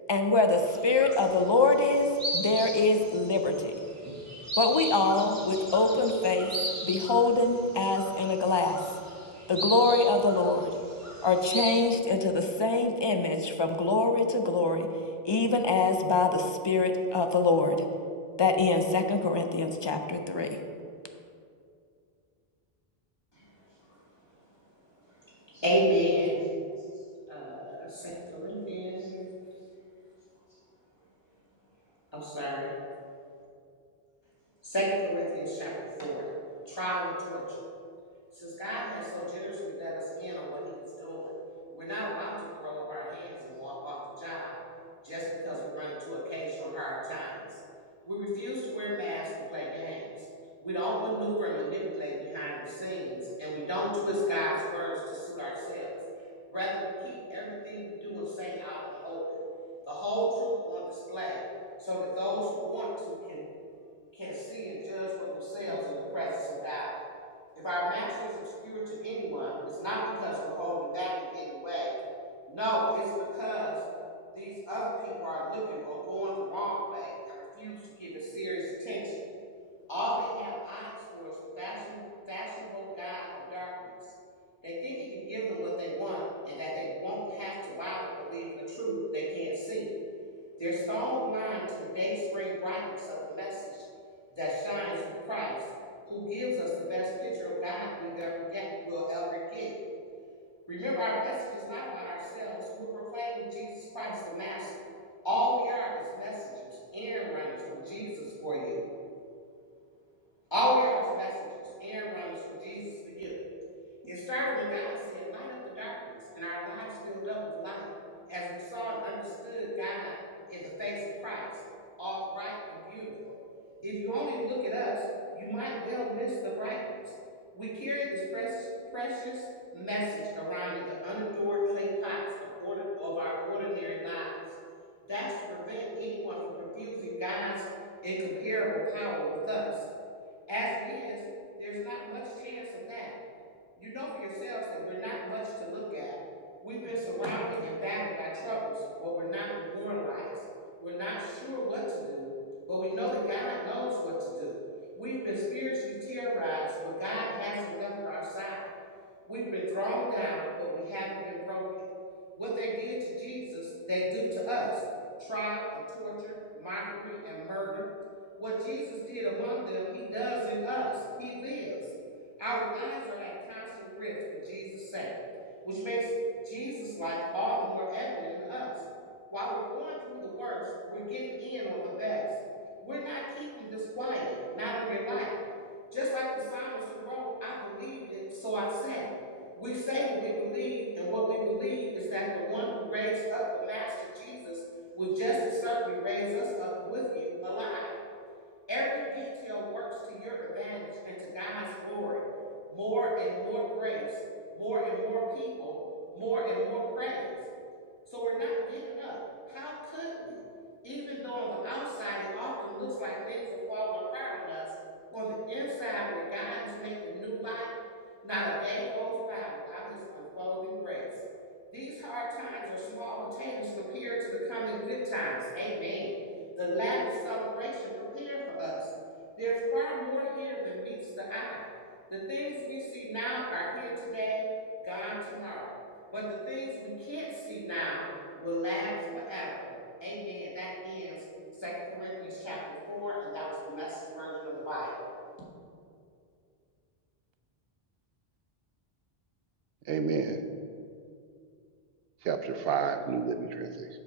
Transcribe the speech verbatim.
And where the Spirit of the Lord is, there is liberty. But we all, with open face, beholding as in a glass the glory of the Lord, are changed into the same image from glory to glory, even as by the Spirit of the Lord. That ends Second Corinthians chapter three. Amen. Uh, Second Corinthians. I'm sorry. Second Corinthians chapter four. Trial and torture. Since God has so generously let us in on what He is doing, we're not about to throw up our hands and walk off the job just because we run into occasional hard times. We refuse to wear masks and play games. We don't maneuver and manipulate behind the scenes, and we don't twist God's words to suit ourselves. Rather, we keep everything we do and say out in the open, the whole truth on display, so that those who want to can, can see and judge for themselves in the presence of God. If our master is obscure to anyone, it's not because we're holding back in any way. No, it's because these other people are looking or going the wrong way and refuse to give it serious attention. All they have eyes for is the fashion, fashionable god of darkness. They think it can give them what they want and that they won't have to bother believing the truth they can't see. They're stone blind to the day spring brightness of the message that shines through Christ, who gives us the best picture of God we've ever get, will ever get. Remember, our message is not about ourselves. We're proclaiming Jesus Christ the Master. All we are is messengers, errand runners from Jesus for you. All we are is messengers, errand runners from Jesus for you. It started when God said, light up the darkness, and our lives filled up with light, as we saw and understood God in the face of Christ, all bright and beautiful. If you only look at us, you might well miss the brightness. We carry this precious message around in the unadored clay pots of, order, of our ordinary lives. That's to prevent anyone from confusing God's incomparable power with us. As it is, there's not much chance of that. You know for yourselves that we're not much to look at. We've been surrounded and battered by troubles, but we're not demoralized. We're not sure what to do, but we know that God knows what to do. We've been spiritually terrorized, but God hasn't left our side. We've been thrown down, but we haven't been broken. What they did to Jesus, they do to us. Trial and torture, mockery and murder. What Jesus did among them, He does in us. He lives. Our lives are at constant risk for Jesus' sake, which makes Jesus' life all the more evident in us. While we're going through the worst, we're getting in on the best. We're not keeping this quiet, not in your life. Just like the psalmist who wrote, I believed it, so I sang. We say what we believe, and what we believe is that the one who raised up the Master Jesus will just as certainly raise us up with you alive. Every detail works to your advantage and to God's glory. More and more grace, more and more people, more and more praise. So we're not giving up. How could we? Even though on the outside it often looks like things are falling apart on us, on the inside where God is making new life, not a day goes by without His unfolding grace. These hard times are small potatoes compared to the coming good times. Amen. The lavish celebration prepared for us. There's far more here than meets the eye. The things we see now are here today, gone tomorrow. But the things we can't see now will last forever. Amen. That ends Second Corinthians chapter four, and that was the Message version of the Bible. Amen. Chapter five, New Living Translation.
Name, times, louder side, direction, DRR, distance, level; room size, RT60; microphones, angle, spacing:
voice 1, 0.1-3.7 4.6-6.5 6.8-8.8 9.5-10.7 11.2-14.9 15.2-17.8 18.4-20.5, left 3 dB, 40° left, 6 dB, 0.4 m, -25 dB
sound 1, 0.7-1.6 1.8-11.8, right 1 dB, 15° right, 1.6 m, -36 dB
voice 2, 25.1-26.5 27.3-29.3 32.1-32.7 34.6-36.3 36.7-37.6 38.3-41.3 41.7-44.6 45.0-47.6 48.0-50.3 50.6-56.0 56.5-59.4 59.9-61.4 61.8-63.5 64.1-66.9 67.6-72.0 72.5-73.8 74.3-79.2 79.9-83.9 84.6-89.9 90.6-93.9 94.4-95.6 96.1-99.7 100.7-104.9 105.2-108.8 110.5-113.4 114.0-117.9 118.3-120.2 120.5-121.5 122.0-123.4 123.8-125.1 125.3-127.0 127.5-129.5 129.7-134.3 135.1-137.7 138.0-139.8 140.5-141.2 141.6-143.1 143.8-146.2 146.6-150.4 150.8-152.3 152.7-154.6 155.0-158.7 159.3-161.7 162.4-164.8 165.2-167.9 168.4-171.8 172.4-175.1 175.6-176.1 176.4-178.7 179.3-182.3 182.8-185.4 185.9-189.1 189.6-194.6 194.9-198.0 198.7-202.2 202.7-204.2 204.5-205.8 206.1-207.3 208.1-209.2 209.5-210.4 210.8-214.7 215.1-217.7 218.2-221.1 221.7-226.2 226.6-228.9 229.4-231.7 232.1-234.4 234.8-235.8 236.1-238.1 238.4-239.7 240.0-241.3 241.6-245.1, equal, 25° left, -6 dB, 2.1 m, -34 dB
voice 3, 249.9-250.4 252.2-253.9, right 6 dB, 70° right, 9 dB, 0.8 m, -30 dB
7.7 x 6.8 x 4.6 m, 2.4 s
omnidirectional pair, 1.1 m